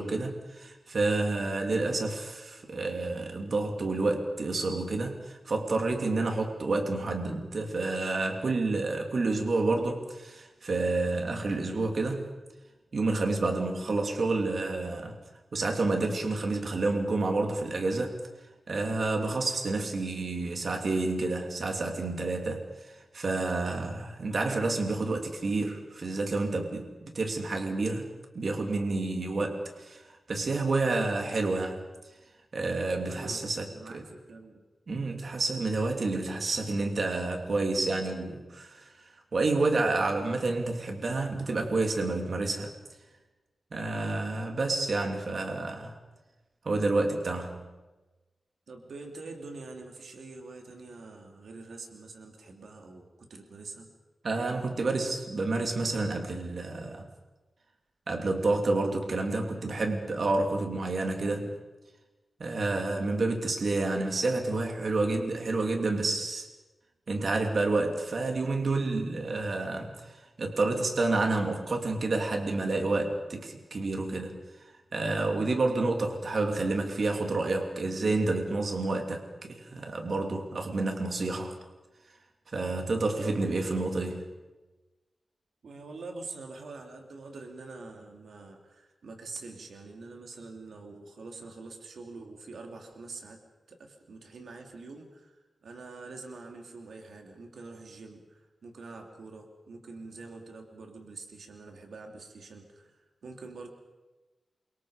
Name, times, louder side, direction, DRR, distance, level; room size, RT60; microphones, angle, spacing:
voice 1, 0.0-12.3 12.9-15.2 15.5-18.2 18.7-28.1 28.3-30.0 30.3-31.9 32.5-33.7 33.9-34.0 34.9-38.9 39.3-42.7 43.7-45.9 46.6-47.6 54.2-57.0 58.1-61.5 62.4-66.5 67.1-69.9 70.4-74.4 74.9-81.5 82.5-84.2, right 3 dB, 55° right, 3 dB, 3.1 m, -29 dB
voice 2, 33.1-34.6 48.7-53.9 83.1-83.9 85.6-93.4 93.7-103.7, right 3 dB, 85° right, 3 dB, 3.1 m, -45 dB
28.5 x 25.0 x 5.1 m, 1.1 s
wide cardioid pair, 110°, 0 cm